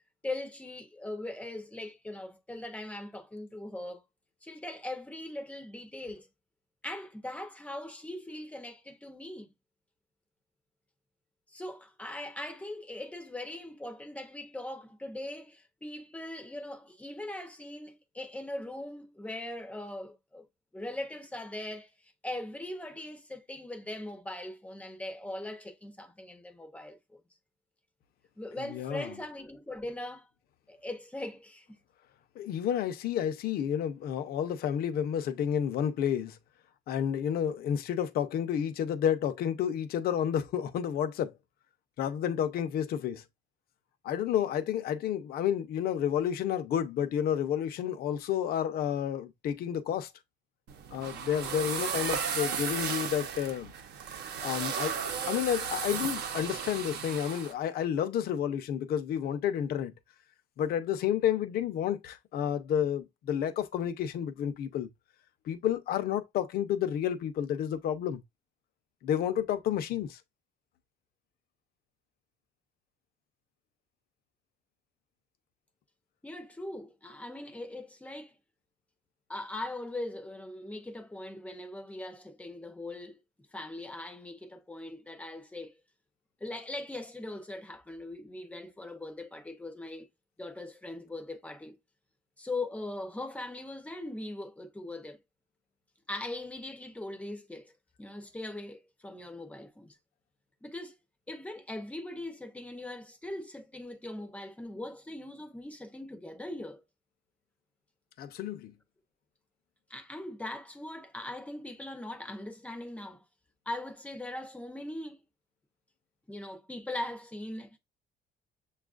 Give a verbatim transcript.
till she uh, is like, you know, till the time I'm talking to her, she'll tell every little details, and that's how she feel connected to me. So i i think it is very important that we talk today. People, you know, even I've seen i- in a room where uh, relatives are there, everybody is sitting with their mobile phone and they all are checking something in their mobile phones. Wh- when Yeah. friends are meeting for dinner, it's like Even i see i see you know, uh, all the family members sitting in one place, and you know, instead of talking to each other, they're talking to each other on the on the WhatsApp, rather than talking face to face. I don't know. I think I think I mean, you know, revolution are good, but you know, revolution also are uh, taking the cost. Uh, they're they're you know, kind of uh, giving you that. Uh, um, I I mean, I, I do understand this thing. I mean, I, I love this revolution because we wanted internet, but at the same time, we didn't want uh, the the lack of communication between people. People are not talking to the real people. That is the problem. They want to talk to machines. yeah, true. I I mean, i- it's like I I always, you know, make it a point whenever we are sitting, the whole family. I make it a point that I'll say, like like yesterday also it happened. We, we went for a birthday party. It was my daughter's friend's birthday party. So uh, her family was there, and we were uh, two were there. I immediately told these kids, you know, stay away from your mobile phones, because if when everybody is sitting and you are still sitting with your mobile phone, what's the use of we sitting together here? Absolutely. A- and that's what I think people are not understanding now. I would say there are so many, you know, people I have seen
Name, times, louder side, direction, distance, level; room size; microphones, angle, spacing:
voice 1, 0.2-4.0 4.4-6.3 6.8-9.5 11.5-20.4 20.7-27.2 28.4-30.3 30.7-31.8 76.2-78.3 79.3-83.2 83.5-85.8 86.4-90.1 90.4-91.8 92.4-95.2 96.1-97.7 98.0-100.0 100.6-100.9 101.3-106.8 109.9-113.2 113.7-115.2 116.3-117.8, left 1 dB, 5° left, 0.6 m, -40 dB
voice 2, 28.6-29.1 32.4-36.4 36.9-41.3 42.0-43.2 44.0-50.1 50.9-53.7 54.4-54.9 55.3-59.9 60.6-64.9 65.5-68.2 69.0-70.2 108.2-108.7, left 9 dB, 55° left, 0.6 m, -30 dB
sound 1, 50.7-57.5, right 7 dB, 65° right, 0.8 m, -35 dB
6.9 x 2.4 x 2.4 m
cardioid pair, 175°, 18 cm